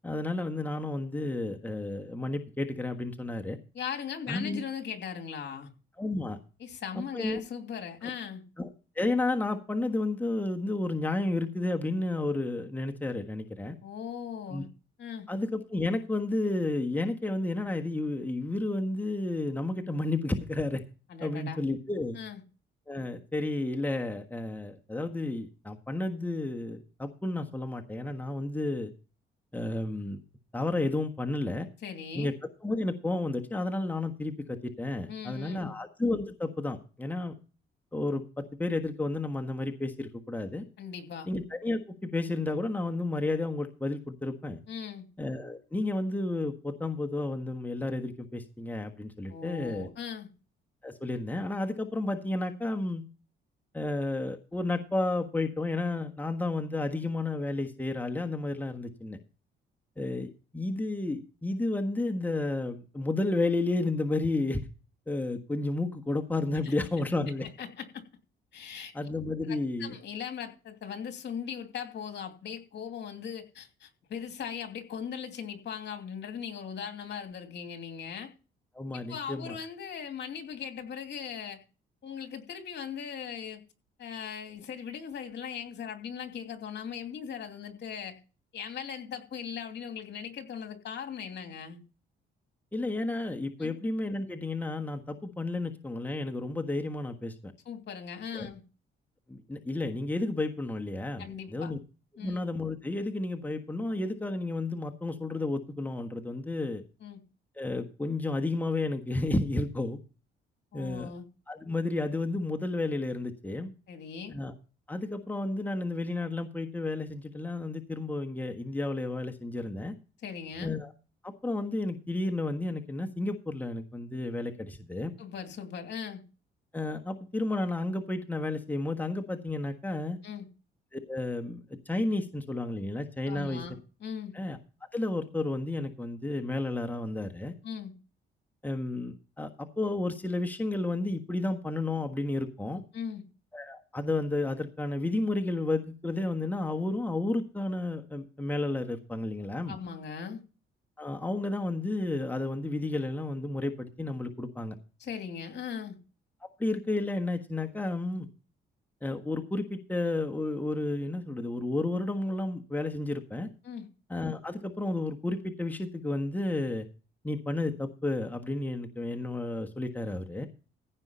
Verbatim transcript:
அதனால வந்து நானும் வந்து அ மன்னிப்பு கேட்டுக்கிறேன் அப்படின்னு சொன்னாரு. யாருங்க? நானு மேனேஜர் வந்து கேட்டாருங்களா? ஆமா. ஏய் செம்மங்க. அப்படி சூப்பரு. அ. ஏன்னா நான் பண்ணது வந்து வந்து ஒரு நியாயம் இருக்குது அப்படின்னு அவரு நெனச்சாரு நெனைக்கிறேன். ஓ! ம். ம். அதுக்கப்புறம் எனக்கு வந்து எனக்கே வந்து என்னடா இது இவ இவரு வந்து நம்மகிட்ட மன்னிப்பு கேட்கிறாரே அப்படின்னு அடடடா! சொல்லிட்டு, ம். அ சரி இல்ல அ அதாவது நான் பண்ணது தப்புன்னு நான் சொல்ல மாட்டேன். ஏன்னா நான் வந்து அம் தவறா எதுவும் பண்ணல. சரி. நீங்க கத்தும்போது எனக்கு கோவம் வந்துடுச்சு. அதனால நானும் திருப்பி கத்திட்டேன். ம், அதனால ம். அது வந்து தப்பு தான். ஏன்னா ஒரு பத்து பேர் எதிர்க்க வந்து நம்ம அந்த மாரி பேசியிருக்க கூடாது. கண்டிப்பா. நீங்க தனியா கூப்பிட்டு பேசியிருந்தா கூட நான் வந்து மரியாதையா உங்களுக்கு பதில் குடுத்திருப்பேன். ம். அ நீங்க வந்து பொத்தாம் பொதுவா வந்து எல்லார் எதிர்க்கும் பேசிட்டீங்க அப்படின்னு ஓ! சொல்லிட்டு அ. அ சொல்லியிருந்தேன். ஆனா அதுக்கப்புறம் பார்த்தீங்கன்னாக்கா, ம் அ ஒரு நட்பா போயிட்டோம். ஏன்னா நான் தான் வந்து அதிகமான வேலை செய்ற ஆளு. அந்த மாதிரிலாம் இருந்துச்சுன்னு. அ இது இது வந்து இந்த முதல் வேலையிலேயே இந்த மாரி அ கொஞ்சம் மூக்கு கொடப்பா இருந்தா இப்படி ஆவுறாங்களே! அந்த மாதிரி ரத்தம் இளம் ரத்தத்த வந்து சுண்டி விட்டா போதும். அப்படியே கோபம் வந்து பெருசாகி அப்படியே கொந்தளிச்சு நிப்பாங்க அப்படின்றது நீங்க ஒரு உதாரணமா இருந்திருக்கீங்க நீங்க. ஆமா இப்போ அவரு நிச்சயமா. வந்து மன்னிப்பு கேட்ட பிறகு, உங்களுக்கு திருப்பி வந்து அ சரி விடுங்க சார், இதெல்லாம் ஏங்க சார் அப்படின்லாம் கேட்க தோணாம, எப்படிங்க சார் அது வந்துட்டு என் மேல எந்த தப்பும் இல்ல அப்படின்னு உங்களுக்கு நினைக்க தோணுனதுக்கு காரணம் என்னங்க? இல்ல ஏன்னா, இப்ப ம். எப்படியுமே என்னன்னு கேட்டீங்கன்னா, நான் தப்பு பண்ணலன்னு வச்சுக்கோங்களேன், எனக்கு ரொம்ப தைரியமா நான் பேசுவேன். சூப்பருங்க. அ. இல்ல இல்ல, நீங்க எதுக்கு பயப்படணும் இல்லையா? ஏதோ கண்டிப்பா. நீங்க தப்பு ம். பண்ணாத பொழுது எதுக்கு நீங்க பயப்படணும்? எதுக்காக நீங்க வந்து மத்தவங்க சொல்றத ஒத்துக்கணும்ன்றது வந்து ம். கொஞ்சம் அதிகமாவே எனக்கு இருக்கும். ஓ! அ அது மாதிரி அது வந்து முதல் வேலையில இருந்துச்சு. சரி. அ அதுக்கப்புறம் வந்து நான் இந்த வெளிநாடுலாம் போயிட்டு வேலை செஞ்சுட்டுலாம் வந்து திரும்ப இங்க இந்தியாவுல வேலை செஞ்சிருந்தேன். சரிங்க. அ அப்புறம் வந்து எனக்கு திடீர்னு வந்து எனக்கு என்ன சிங்கப்பூர்ல எனக்கு வந்து வேலை கிடைச்சது. Super, super. அ. அ அப்ப திரும்ப நான் அங்க போயிட்டு நான் வேலை செய்யும்போது, அங்க பார்த்தீங்கன்னாக்கா, ம். இந்த சைனீஸ்ன்னு சொல்லுவாங்க இல்லைங்களா? சைனாவை ஆமா. ம். சேர்ந்த அதுல ஒருத்தர் வந்து எனக்கு வந்து மேலாளரா வந்தாரு. ம். ம் அ அப்போ ஒரு சில விஷயங்கள் வந்து இப்படிதான் பண்ணணும் அப்படின்னு இருக்கும். ம். அது அந்த அதற்கான விதிமுறைகள் வகுக்கிறதே வந்துன்னா, அவரும் அவருக்கான அ மேலாளர் இருப்பாங்க இல்லைங்களா? ஆமாங்க. அ அவங்க தான் வந்து அத வந்து விதிகள் எல்லாம் வந்து முறைப்படுத்தி நம்மளுக்கு குடுப்பாங்க. சரிங்க. அ. அப்படி இருக்கையில என்ன ஆச்சுன்னாக்கா, ம் அ ஒரு குறிப்பிட்ட ஒ ஒரு என்ன சொல்றது? ஒரு 1 வருடம்லாம் வேலை செஞ்சிருப்பேன். ம். அ அதுக்கப்புறம் அது ஒரு குறிப்பிட்ட விஷயத்துக்கு வந்து, "நீ பண்ணது தப்பு" அப்படின்னு எனக்கு என்ன சொல்லிட்டாரு அவரு.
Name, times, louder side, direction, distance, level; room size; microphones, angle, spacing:
voice 1, 0.0-3.6 4.3-4.6 6.0-6.4 7.1-7.4 8.6-8.7 8.9-13.8 14.5-14.6 15.3-20.8 21.2-22.2 22.9-28.9 29.5-30.2 30.5-31.7 32.1-32.3 32.6-37.3 37.9-40.6 41.3-44.6 45.2-49.9 50.8-53.0 53.7-59.2 60.0-64.6 65.1-67.5 68.9-69.9 78.7-79.6 92.7-97.5 98.3-98.5 99.3-101.8 102.2-106.8 107.6-110.0 110.7-111.1 111.5-113.7 114.3-114.5 114.9-119.9 120.6-120.9 121.2-125.1 126.7-130.2 130.9-133.6 134.3-134.6 134.9-137.5 138.6-142.8 143.5-149.8 151.0-154.7 156.6-158.3 159.0-163.5 164.1-166.9 167.2-170.5, left 2 dB, 10° left, 1.4 m, -32 dB
voice 2, 3.7-5.7 6.6-8.4 13.8-14.7 15.0-15.3 21.1-21.6 22.1-22.4 31.8-32.3 35.1-35.7 40.8-41.3 44.7-45.1 49.3-50.3 66.6-66.7 67.6-68.0 68.5-68.9 69.5-78.3 78.9-81.6 82.0-83.6 84.0-88.2 88.5-91.8 93.6-93.8 97.6-98.6 101.2-101.7 102.2-102.4 107.0-107.2 110.7-111.3 113.9-114.4 120.2-120.8 125.2-126.2 130.2-130.5 133.3-134.4 137.6-137.9 142.9-143.2 149.7-150.4 155.0-156.0 163.6-163.9, left 7 dB, 60° left, 2.7 m, -39 dB
15.5 x 5.6 x 5.6 m
cardioid pair, 90°, 20 cm